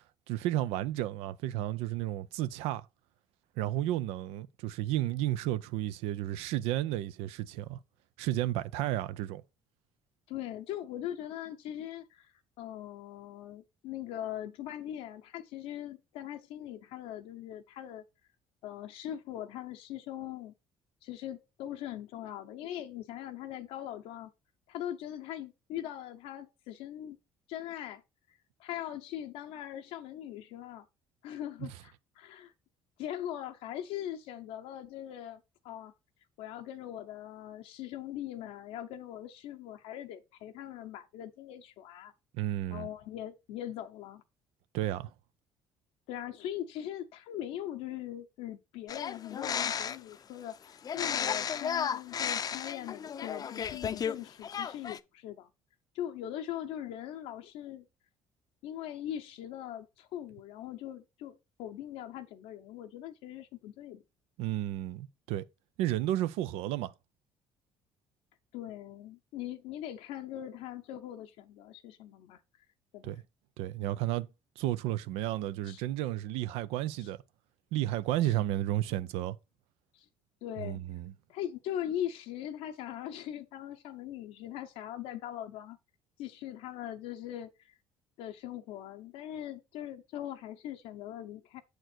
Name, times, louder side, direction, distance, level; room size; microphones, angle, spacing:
voice 1, 0.3-2.9 3.6-7.8 8.2-9.4 42.3-42.9 44.7-45.1 64.4-65.4 65.8-66.9 73.0-73.2 73.6-74.3 74.6-77.2 77.7-79.4 80.6-81.1, right 14 dB, 90° right, 0.4 m, -32 dB
voice 2, 10.3-18.0 18.6-20.5 21.0-24.3 24.7-27.2 27.5-28.0 28.3-30.9 31.2-32.5 33.0-35.4 35.6-35.9 36.4-42.1 42.7-44.2 46.1-55.5 55.9-57.8 58.6-64.0 68.5-72.4 72.9-73.2 75.6-75.8 77.0-77.1 78.2-78.3 79.9-80.1 80.4-80.8 81.3-85.8 86.2-87.7 88.2-91.6, left 11 dB, 85° left, 0.7 m, -41 dB
sound 1, 48.9-50.1 50.8-54.2 54.4-55.0, left 8 dB, 40° left, 0.5 m, -33 dB
7.9 x 4.4 x 4.3 m
cardioid pair, 95°, 10 cm